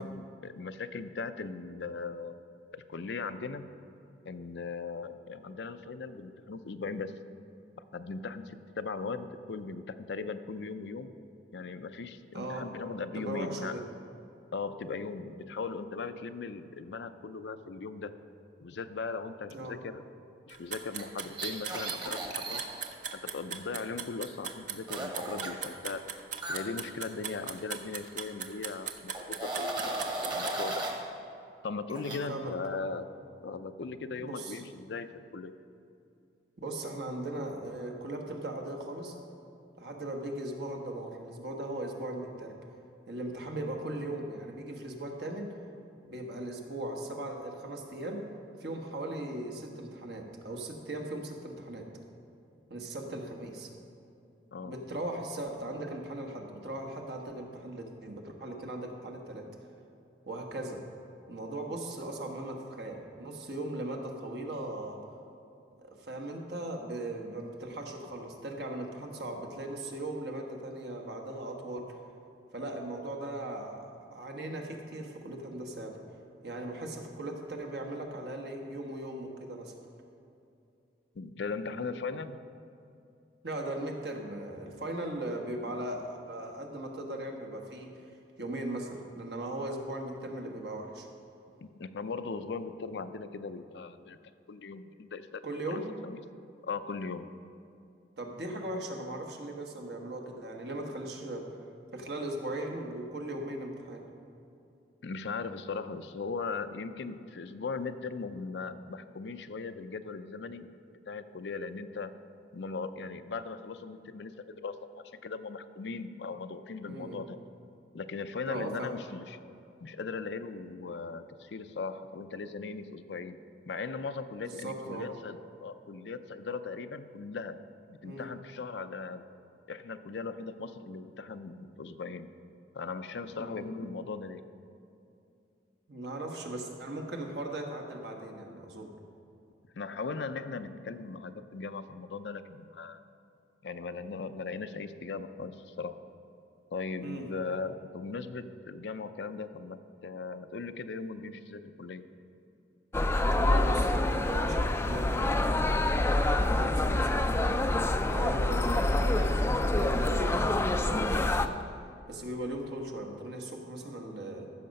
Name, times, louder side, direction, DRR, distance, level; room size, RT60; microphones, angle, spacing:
voice 1, 0.0-2.4 2.7-3.7 4.2-7.1 7.8-11.2 11.5-13.9 14.5-18.2 18.6-20.0 20.5-22.6 23.1-26.0 26.5-30.9 31.6-33.1 33.4-35.6 54.5-54.8 81.1-82.6 91.6-94.2 94.5-95.4 95.7-96.2 96.6-97.3 105.0-110.7 111.1-112.1 112.5-117.4 117.9-119.4 119.8-123.4 123.7-127.6 128.0-129.2 129.7-132.3 132.7-134.4 139.8-143.0 143.6-146.0 146.7-152.0, left 4 dB, 75° left, 11 dB, 0.5 m, -38 dB
voice 2, 12.3-12.6 13.2-13.8 19.5-19.8 32.0-32.5 34.2-34.6 36.6-39.1 39.8-42.5 43.1-45.5 46.0-48.2 48.6-51.9 52.7-53.7 54.6-59.5 60.2-60.8 61.3-65.0 65.8-72.0 72.5-76.0 76.4-79.7 83.4-88.1 88.4-91.1 95.4-95.9 98.2-101.4 101.9-104.0 116.8-117.2 118.5-118.9 124.4-125.1 128.0-128.3 133.3-133.6 135.9-138.9 147.0-147.3 153.3-155.4 156.2-161.6 162.1-164.5, right 1 dB, 70° right, 2 dB, 1.3 m, -38 dB
sound 1, 20.5-30.5, right 7 dB, 45° right, 0.7 m, -38 dB
sound 2, 20.9-22.9 24.9-25.5 26.4-27.8 28.1-28.3 29.1-31.0 31.9-32.2, right 2 dB, 25° right, 1.2 m, -36 dB
sound 3, 152.9-161.5, left 2 dB, 15° left, 0.3 m, -26 dB
14.5 x 6.5 x 5.3 m, 2.6 s
head